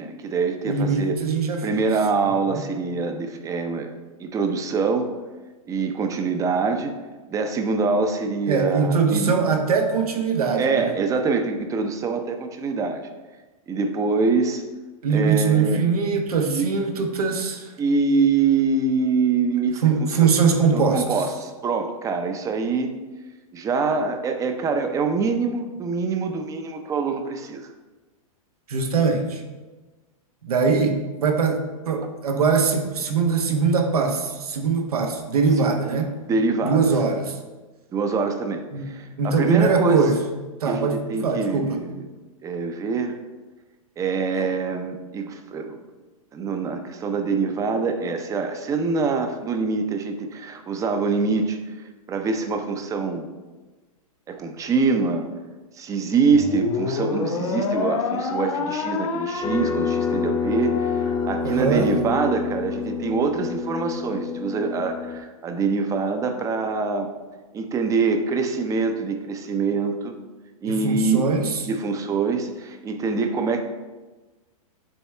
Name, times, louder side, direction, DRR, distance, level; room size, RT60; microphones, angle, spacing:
voice 1, 0.0-1.2 1.6-3.9 4.2-5.1 5.7-7.0 7.3-9.3 10.6-13.0 13.7-14.6 15.1-15.8 16.5-16.7 17.8-19.8 20.2-20.3 20.7-22.9 23.5-27.7 36.3-36.9 37.9-40.0 40.7-42.1 42.4-43.1 44.0-45.8 46.3-51.6 52.1-53.3 54.3-55.3 55.7-67.1 67.5-70.2 70.6-71.2 71.7-73.6, right 4 dB, 15° right, 7 dB, 0.5 m, -24 dB
voice 2, 0.6-1.8 2.5-2.6 8.5-10.9 15.0-17.7 19.8-21.3 28.7-29.4 30.4-36.2 36.6-37.4 38.7-38.9 39.2-40.2 40.6-41.8 61.4-61.9 70.6-71.6, right 5 dB, 90° right, 4 dB, 1.0 m, -22 dB
sound 1, 56.3-62.8, left 4 dB, 65° left, 0.9 m, -28 dB
sound 2, 59.4-65.2, left 6 dB, 10° left, 0.8 m, -29 dB
7.0 x 3.5 x 4.3 m, 1.2 s
hypercardioid pair, 130°, 19 cm